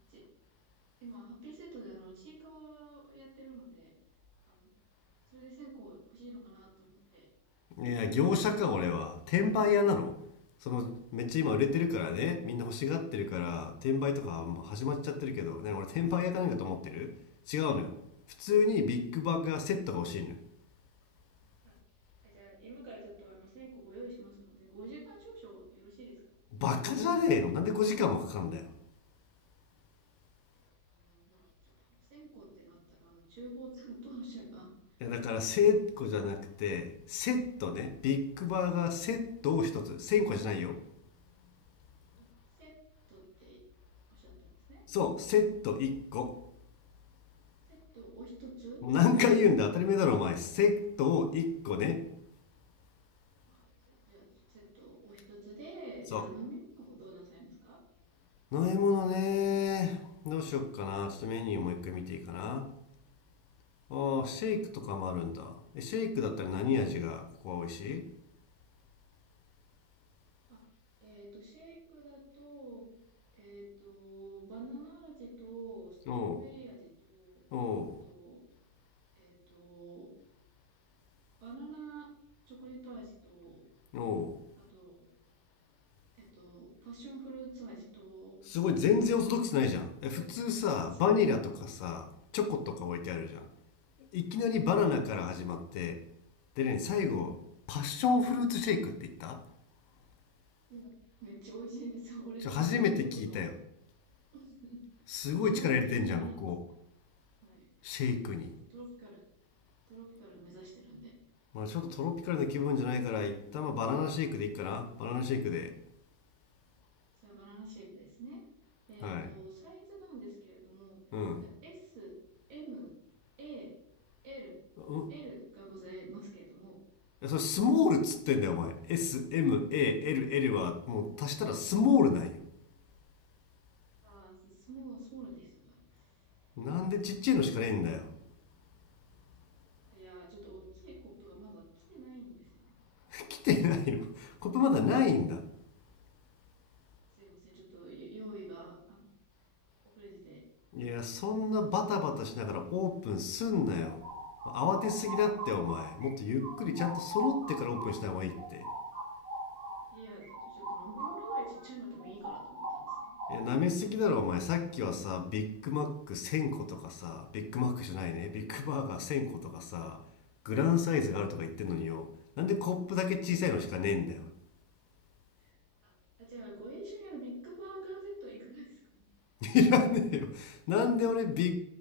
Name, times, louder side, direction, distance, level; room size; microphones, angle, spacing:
voice 1, 1.0-3.9 4.5-4.8 5.3-7.3 21.6-21.7 22.2-26.4 30.9-34.7 42.2-42.3 42.6-42.7 43.1-43.6 44.1-44.8 47.7-48.9 53.5-57.8 70.5-70.6 71.0-72.9 73.3-77.4 78.0-78.4 79.2-80.1 81.4-82.1 82.5-83.6 84.7-85.1 86.2-88.4 90.2-90.3 90.8-91.0 100.7-103.4 104.3-104.8 105.3-106.4 107.4-107.7 108.7-109.2 109.9-111.1 117.2-118.4 118.9-121.0 121.4-122.1 122.5-122.9 123.4-123.7 124.2-124.6 125.1-126.8 134.0-136.1 139.9-141.6 141.9-142.7 147.2-149.1 149.9-150.4 159.9-163.4 175.4-175.5 176.2-179.1, right 2 dB, 80° right, 4.3 m, -47 dB
voice 2, 7.8-10.1 10.6-17.1 17.5-17.9 18.4-20.4 26.6-28.7 35.0-40.8 44.9-46.3 48.8-52.0 56.1-56.2 58.5-62.7 63.9-68.0 76.1-76.4 77.5-78.0 83.9-84.4 88.5-92.1 92.3-93.5 94.1-96.0 96.6-97.4 97.7-99.4 102.5-103.5 105.1-106.6 107.8-108.5 111.5-115.7 119.0-119.3 121.1-121.4 124.9-125.1 127.2-132.4 136.6-138.1 143.1-145.4 150.7-154.0 154.5-158.6 163.3-170.0 170.5-172.1 172.4-174.3 179.4-181.6, left 6 dB, 80° left, 2.3 m, -30 dB
sound 1, 153.8-156.1 156.4-161.6 161.9-163.7, right 2 dB, 60° right, 4.1 m, -41 dB
8.2 x 5.5 x 4.8 m
omnidirectional pair, 3.9 m